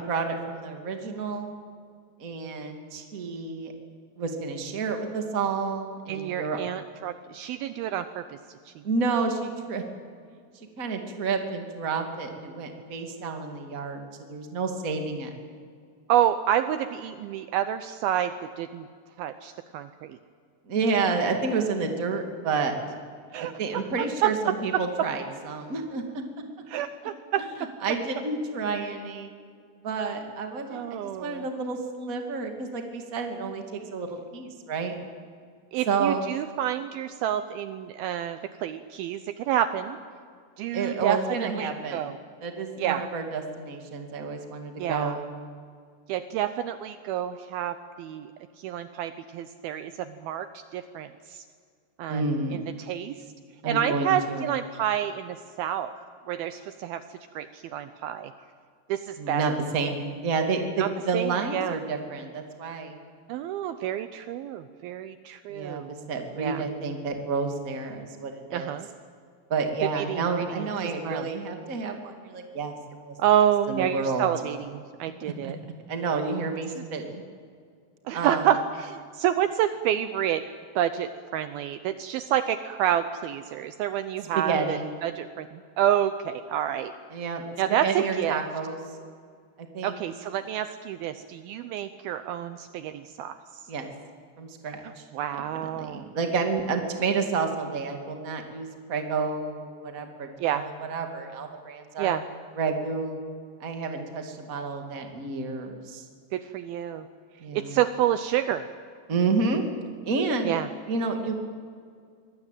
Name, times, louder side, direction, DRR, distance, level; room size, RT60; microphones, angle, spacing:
voice 1, 0.0-1.5 2.2-3.7 4.2-6.6 8.8-9.8 10.8-14.0 14.3-15.3 20.7-22.8 23.4-26.0 27.8-29.3 29.8-34.1 34.3-34.9 35.9-36.2 40.7-42.2 42.4-45.2 52.1-52.6 53.6-54.5 59.2-63.0 65.5-68.7 69.5-72.8 73.1-73.2 73.7-74.3 75.4-75.5 75.9-77.2 78.1-78.5 84.3-84.9 87.1-87.4 87.8-88.8 89.6-90.0 93.7-93.9 94.4-95.1 95.3-102.2 102.6-103.2 103.6-106.1 107.4-107.7 109.1-109.6 110.0-110.5 110.9-111.4, right 4 dB, 30° right, 4 dB, 1.8 m, -30 dB
voice 2, 6.1-8.4 8.7-8.8 16.1-18.9 19.2-20.2 23.3-23.8 24.2-24.3 26.7-27.4 30.7-31.4 35.7-40.0 40.6-42.2 42.8-43.1 44.8-45.2 46.1-48.3 48.6-51.4 52.0-52.2 52.5-53.2 53.7-55.9 56.3-57.0 57.4-58.3 58.9-59.5 60.8-61.8 63.3-65.9 66.4-66.7 68.5-68.9 70.0-70.7 71.0-71.3 73.2-75.6 76.8-76.9 78.1-80.4 80.8-86.9 87.6-88.4 89.8-93.4 94.8-96.0 100.4-100.7 102.0-102.2 106.3-107.1 107.5-108.6 110.4-110.7, right 11 dB, 75° right, 11 dB, 2.4 m, -28 dB
24.5 x 20.0 x 9.1 m, 2.1 s
omnidirectional pair, 4.8 m